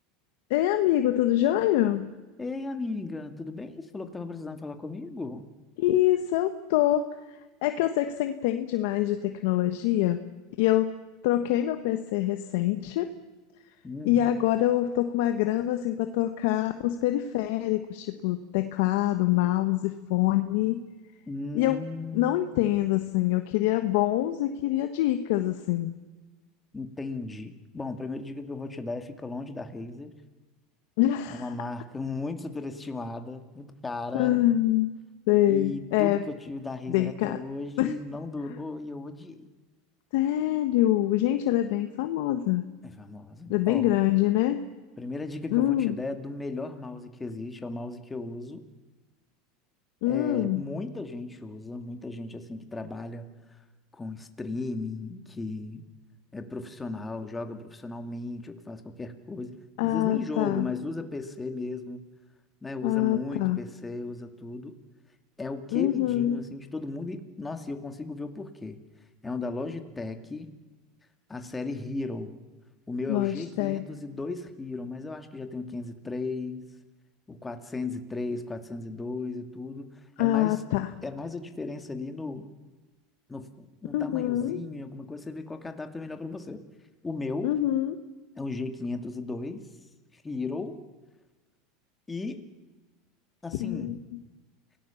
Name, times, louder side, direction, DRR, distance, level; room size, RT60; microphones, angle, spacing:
voice 1, 0.5-2.1 5.8-10.2 10.6-10.9 11.2-13.1 14.0-20.9 21.5-21.8 22.1-25.9 31.0-31.5 34.1-34.9 35.3-36.2 36.9-37.4 37.8-37.9 40.1-42.7 43.5-44.6 45.5-46.0 50.0-50.6 59.8-60.7 62.8-63.6 65.7-66.4 73.1-73.9 80.2-80.9 83.9-84.6 87.4-88.0 93.6-94.0, left 14 dB, 70° left, 8 dB, 1.3 m, -25 dB
voice 2, 2.4-5.5 13.8-14.3 21.3-22.6 26.7-30.1 31.3-34.4 35.5-39.5 42.8-43.9 45.0-48.6 50.1-53.6 53.9-55.8 56.3-59.6 59.8-62.0 62.6-64.8 65.4-68.8 69.2-70.5 71.3-72.4 72.9-76.6 77.3-80.6 81.0-82.5 83.3-86.6 87.0-87.5 88.4-89.6 90.1-90.8 92.1-92.4 93.4-93.9, left 3 dB, 15° left, 7 dB, 2.2 m, -36 dB
29.0 x 18.0 x 7.2 m, 1.2 s
supercardioid pair, 125°, 0 cm